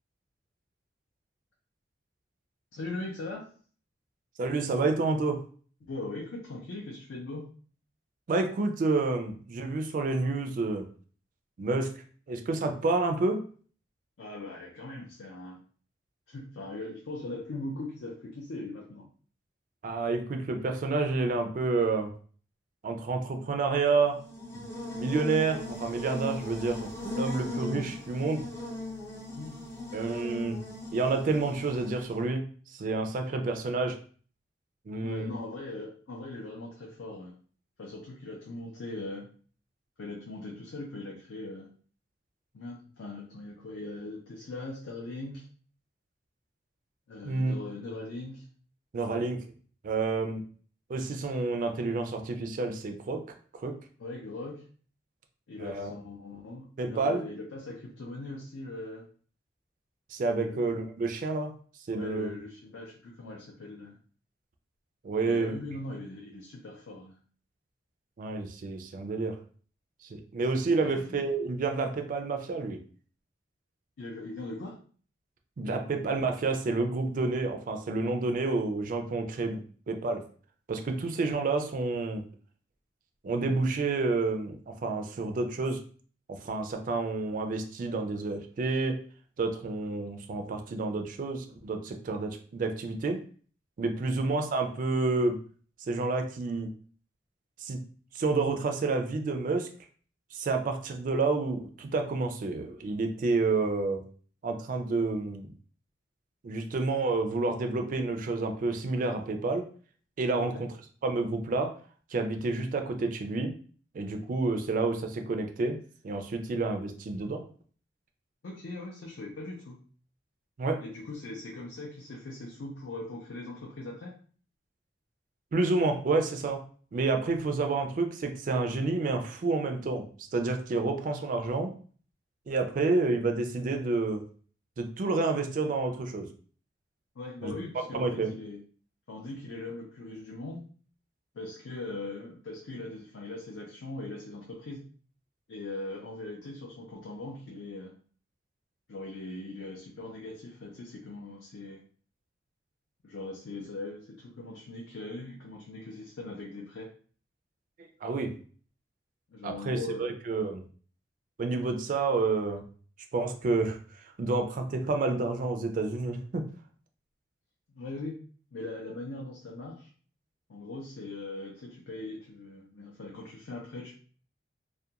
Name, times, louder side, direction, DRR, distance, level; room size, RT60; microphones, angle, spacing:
voice 1, 2.7-3.5 5.8-7.5 14.2-15.6 16.3-19.1 29.3-29.5 35.0-37.3 37.8-39.3 40.0-41.7 42.5-45.5 47.1-48.4 54.0-54.6 55.5-59.1 60.4-60.6 61.9-64.0 65.2-67.2 70.8-71.2 74.0-74.8 94.1-94.2 110.4-110.7 118.4-119.8 120.8-124.2 137.2-138.6 139.1-140.6 141.3-144.8 145.5-147.9 148.9-151.8 153.0-156.9 159.3-160.1 167.7-168.2 168.5-169.9 170.5-173.9, left 2 dB, 75° left, -1 dB, 0.5 m, -40 dB
voice 2, 4.4-5.4 8.3-10.8 11.6-11.9 12.3-13.4 19.8-22.1 22.8-24.2 24.6-24.7 24.9-28.4 29.9-30.6 30.9-34.0 34.9-35.3 47.2-47.5 48.9-49.4 49.8-50.4 50.9-53.2 53.6-53.7 55.6-55.9 56.8-57.2 60.1-61.5 61.9-62.3 65.0-65.6 68.2-69.4 70.1-72.8 75.6-79.6 79.9-80.2 80.7-82.2 83.2-85.8 86.3-89.0 89.4-93.2 93.8-95.4 95.9-96.7 97.6-97.8 98.1-99.7 100.3-104.0 104.4-105.5 106.4-109.6 110.2-110.7 111.0-111.7 112.1-113.5 113.9-115.8 116.0-117.4 120.6-120.8 125.5-126.6 126.9-130.1 130.3-131.7 132.5-134.2 134.8-136.3 137.4-137.5 137.9-138.3 158.0-158.3 159.4-160.6 161.4-162.6 163.1-163.8 164.2-166.4, right 3 dB, 45° right, 5 dB, 0.3 m, -29 dB
Buzz, 24.1-32.2, left 1 dB, 15° left, 0.5 m, -38 dB
2.4 x 2.1 x 2.8 m, 0.43 s
head